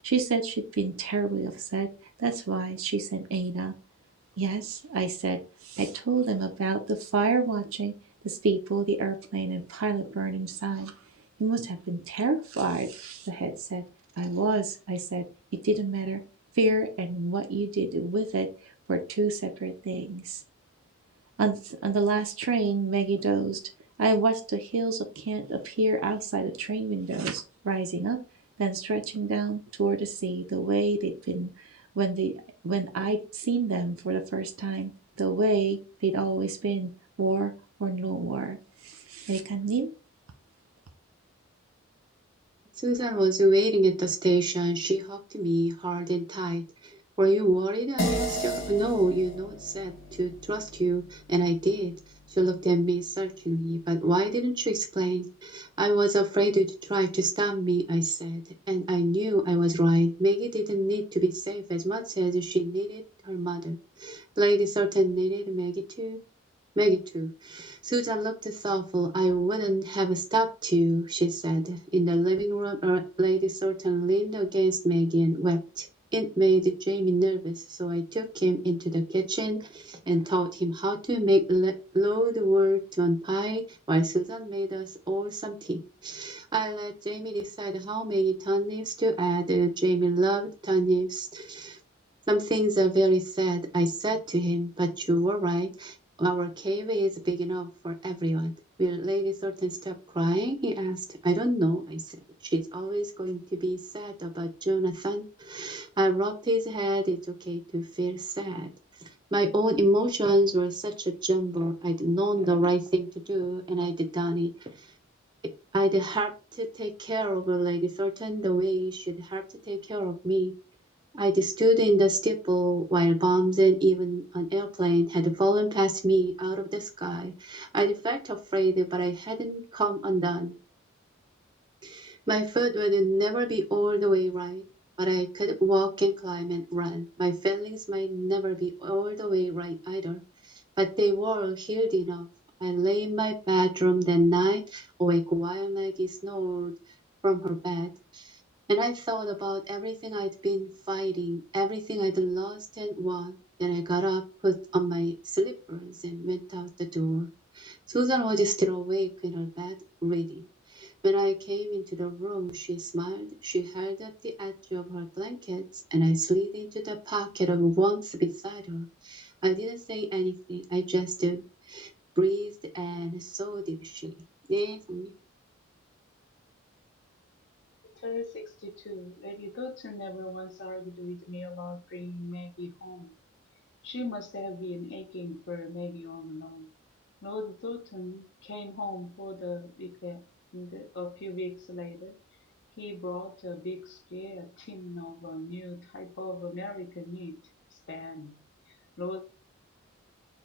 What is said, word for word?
She said she'd been terribly upset. That's why she sent Ada. Yes, I said. I told them about the fire watching, the steeple, the airplane, and pilot burning inside. You must have been terrified, the head said. I was, I said. It didn't matter. Fear and what you did with it were two separate things. On, th on the last train, Maggie dozed. I watched the hills of Kent appear outside the train windows, rising up, then stretching down toward the sea, the way they'd been when, they, when I'd seen them for the first time, the way they'd always been, war or no war. 에리카님? Susan was waiting at the station. She hugged me hard and tight. Were you worried? I was just, no, you know, said to trust you, and I did. She looked at me searchingly. But why didn't you explain? I was afraid you'd try to stop me, I said, and I knew I was right. Maggie didn't need to be safe as much as she needed her mother. Lady Sultan needed Maggie too. Maggie too. Susan looked thoughtful. I wouldn't have stopped you, she said. In the living room, Lady Sultan leaned against Maggie and wept. It made Jamie nervous, so I took him into the kitchen and taught him how to make load wheat pie while Susan made us all some tea. I let Jamie decide how many turnips to add. Jamie loved turnips. Some things are very sad, I said to him, but you were right. Our cave is big enough for everyone. Will Lady Sultan stop crying? He asked. I don't know, I said. She's always going to be sad about Jonathan. I rubbed his head. It's okay to feel sad. My own emotions were such a jumble. I'd known the right thing to do, and I'd done it. I'd helped to take care of Lady Sultan the way she'd help to take care of me. I'd stood in the steeple while bombs and even an airplane had fallen past me out of the sky. I'd felt afraid, but I hadn't come undone. My foot would never be all the way right, but I could walk and climb and run. My feelings might never be all the way right either, but they were healed enough. I lay in my bedroom that night, awake while Maggie snored from her bed. And I thought about everything I'd been fighting, everything I'd lost and won. Then I got up, put on my slippers, and went out the door. Susan was still awake in her bed, reading. When I came into the room, she smiled. She held up the edge of her blankets, and I slid into the pocket of warmth beside her. I didn't say anything. I just breathed, and so did she. 네, 선생님. Chapter sixty-two. Lady Doughton never once argued with me about bringing Maggie home. She must have been aching for Maggie all along. Lord Doughton came home for the weekend. A few weeks later, he brought a big square tin of a new type of American meat, Spam. Lord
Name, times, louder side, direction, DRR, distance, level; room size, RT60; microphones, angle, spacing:
voice 1, 0.0-1.9 2.2-3.7 4.4-7.9 8.2-10.9 11.4-13.8 14.2-15.2 15.6-16.2 16.6-18.5 18.9-20.4 21.4-23.6 24.0-28.2 28.6-31.5 32.0-32.3 32.6-34.9 35.2-36.9 37.2-37.5 37.8-38.6 38.8-39.9, right 3 dB, 80° right, 6 dB, 0.5 m, -28 dB
voice 2, 42.8-51.9 52.3-66.2 66.8-91.8 92.3-98.5 98.8-108.7 109.0-114.7 115.7-120.5 121.1-130.5 131.8-134.6 135.0-140.2 140.8-142.3 142.6-146.7 147.2-148.3 148.7-157.3 157.6-159.8 160.0-160.5 160.7-165.6 165.9-171.9 172.2-174.1 174.5-175.1, right 1 dB, 20° right, 6 dB, 0.5 m, -27 dB
sound 1, 48.0-52.7, equal, 90° left, 0.9 m, -35 dB
voice 3, 178.0-183.1 183.8-186.7 187.2-190.2 190.5-192.2 192.8-197.4 197.7-198.4 198.7-199.2, left 2 dB, 55° left, 5 dB, 0.7 m, -39 dB
4.2 x 2.2 x 3.5 m, 0.34 s
head